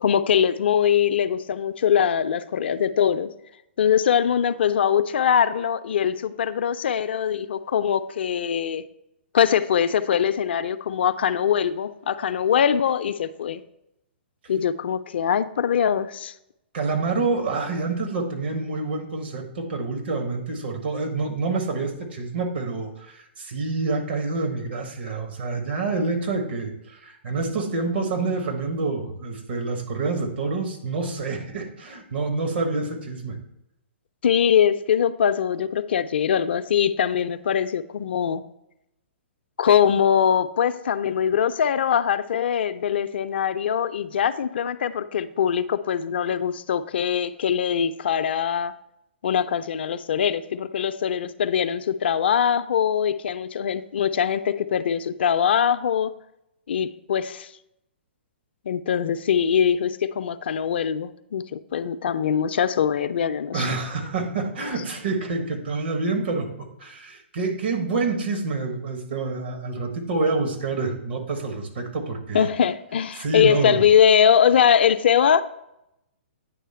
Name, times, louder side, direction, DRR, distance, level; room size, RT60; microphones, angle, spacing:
voice 1, 0.0-3.3 3.8-8.8 9.3-13.6 14.5-16.3 34.2-38.4 39.6-48.7 49.2-56.2 56.7-57.5 58.7-63.8 72.3-75.4, left 8 dB, 65° left, 12 dB, 0.4 m, -22 dB
voice 2, 16.7-33.4 63.5-72.5 73.1-73.8, right 3 dB, 60° right, 4 dB, 1.2 m, -27 dB
9.2 x 3.3 x 4.3 m, 0.83 s
hypercardioid pair, 125°, 6 cm